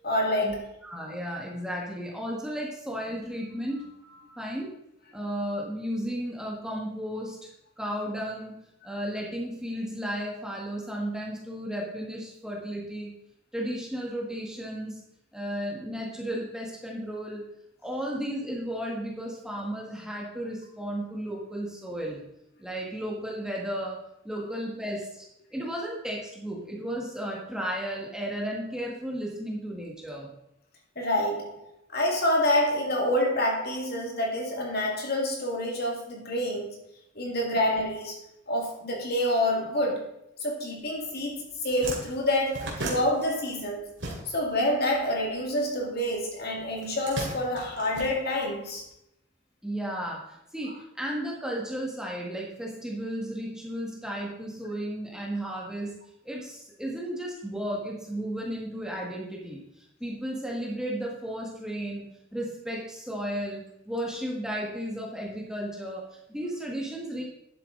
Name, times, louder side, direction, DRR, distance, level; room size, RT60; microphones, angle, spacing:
voice 1, 0.0-0.6 31.0-31.6 31.9-36.8 37.2-38.2 38.5-40.1 40.4-43.9 44.3-48.8, left 1 dB, 50° left, 0 dB, 2.2 m, -27 dB
voice 2, 0.8-4.7 5.1-7.5 7.8-13.2 13.5-15.0 15.3-17.5 17.8-22.2 22.6-25.3 25.5-30.3 37.3-37.4 49.6-56.0 56.2-67.2, equal, 5° right, -3 dB, 1.8 m, -34 dB
sound 1, 41.1-41.2 41.5-44.6 44.9-46.1 46.7-48.8, right 2 dB, 60° right, 2.8 m, -37 dB
10.5 x 8.2 x 3.9 m, 0.79 s
head